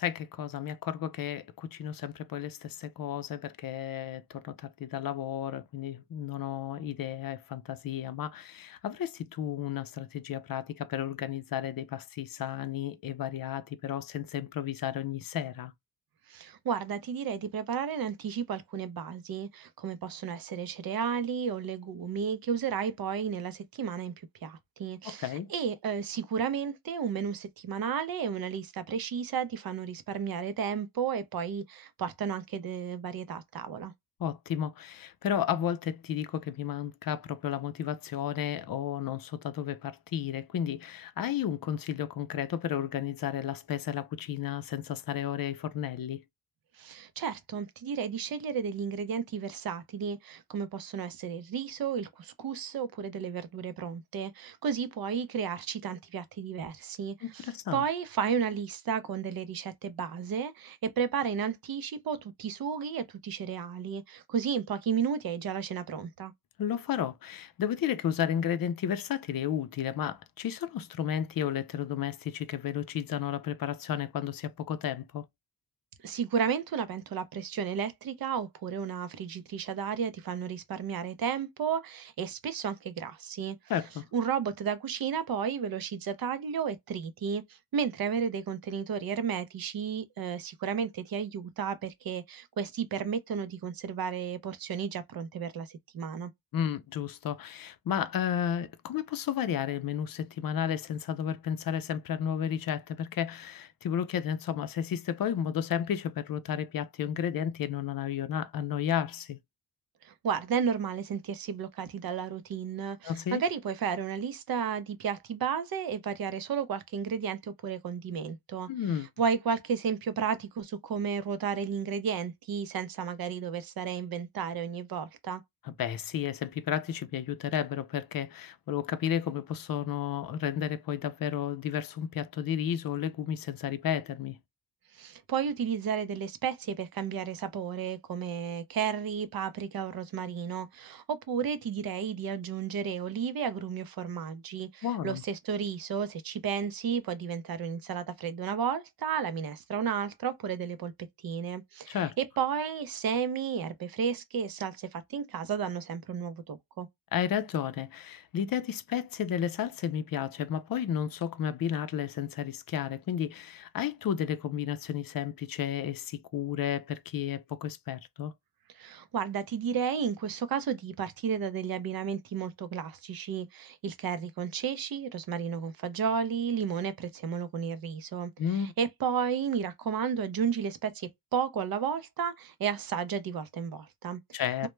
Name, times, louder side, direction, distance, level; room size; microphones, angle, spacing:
voice 1, 0.0-15.7 25.0-25.5 34.2-46.2 57.2-57.8 66.6-75.2 83.7-84.0 96.5-109.4 113.0-113.4 118.7-119.1 125.6-134.4 144.8-145.2 151.9-152.2 157.1-168.3 178.4-178.7 184.3-184.7, left 9 dB, 60° left, 0.5 m, -32 dB
voice 2, 16.3-24.1 24.4-33.9 46.8-66.3 76.0-83.6 84.1-87.4 87.7-95.7 95.9-96.3 110.0-118.7 119.2-125.4 134.9-150.9 151.2-156.9 168.8-178.3 178.8-184.7, right 7 dB, 65° right, 0.5 m, -33 dB
2.1 x 2.1 x 2.9 m
wide cardioid pair, 100°, 39 cm